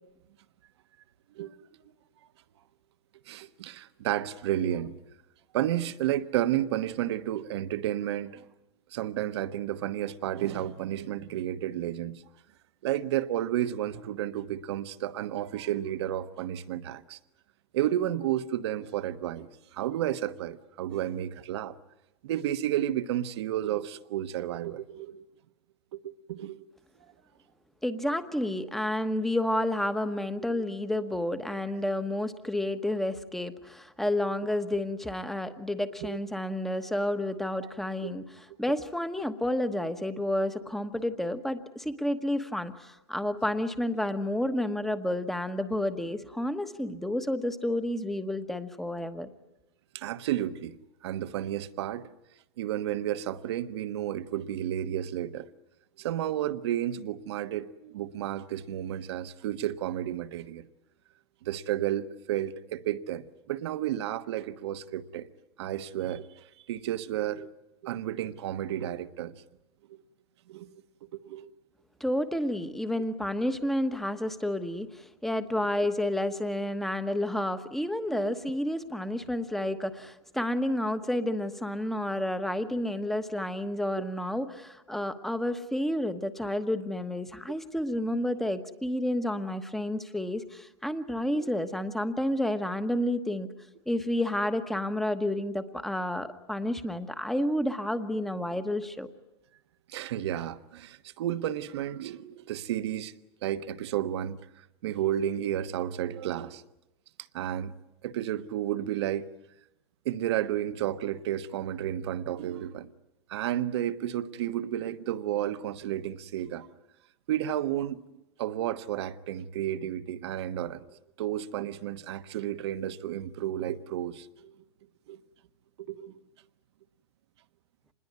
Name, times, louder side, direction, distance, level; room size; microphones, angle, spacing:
voice 1, 3.3-5.0 5.5-8.4 8.9-12.2 12.8-17.2 17.7-21.8 22.2-25.2 25.9-26.6 30.5-30.6 36.0-36.2 37.6-37.7 38.0-38.1 49.9-52.1 52.6-55.5 56.0-60.7 61.4-65.3 65.6-67.5 67.8-69.4 70.5-70.7 71.1-71.5 78.1-78.3 79.6-79.7 84.0-84.1 91.3-91.5 99.9-103.1 103.4-106.6 107.3-107.7 108.0-109.3 110.0-112.9 113.3-116.7 117.3-118.0 118.4-120.8 121.2-124.5 125.1-125.2 125.8-126.1, right 12 dB, 80° right, 1.3 m, -32 dB
voice 2, 27.8-49.3 72.0-93.5 93.9-99.1, left 1 dB, ahead, 1.2 m, -30 dB
26.5 x 21.0 x 9.5 m
supercardioid pair, 160°, 14 cm